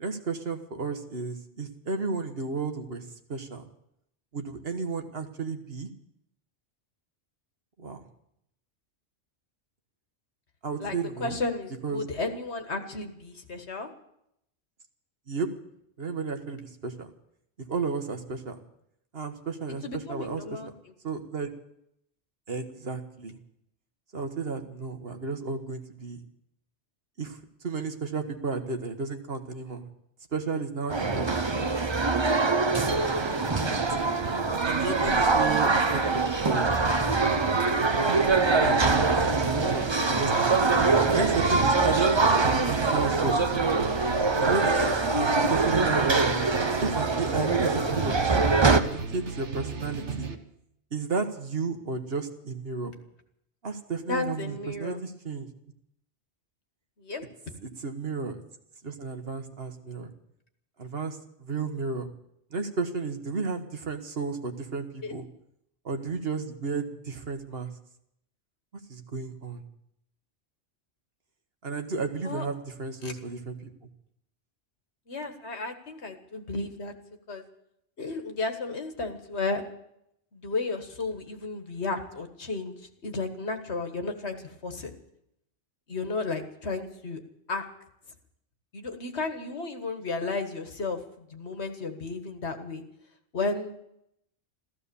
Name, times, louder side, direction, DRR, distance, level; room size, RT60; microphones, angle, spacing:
voice 1, 0.0-3.7 4.3-5.9 7.8-8.1 10.6-11.4 11.8-12.0 15.3-15.5 16.0-17.1 17.7-18.6 19.1-20.7 21.0-21.5 22.5-23.4 24.1-26.2 27.2-27.4 27.6-29.9 30.3-31.3 33.0-34.1 34.6-36.7 38.0-39.1 39.6-40.5 41.1-43.4 44.4-44.7 45.5-46.5 46.8-50.3 50.9-52.9 53.6-55.5 57.6-58.4 58.8-60.1 60.8-62.1 62.5-65.3 65.8-67.7 68.9-69.6 71.6-73.7, right 4 dB, 55° right, 6 dB, 1.6 m, -33 dB
voice 2, 10.8-13.9 19.8-20.7 44.4-44.9 54.1-55.0 57.0-57.2 65.0-65.1 72.2-72.5 73.0-73.1 75.1-76.9 77.3-77.4 78.0-79.6 80.3-84.9 85.9-87.2 87.5-87.7 88.7-92.8 93.3-93.7, left 3 dB, 65° left, 6 dB, 1.9 m, -33 dB
sound 1, 30.9-48.8, right 3 dB, 25° right, 0.8 m, -24 dB
sound 2, 32.9-50.4, right 5 dB, 75° right, 1.5 m, -37 dB
15.0 x 14.0 x 7.0 m, 0.76 s
omnidirectional pair, 1.2 m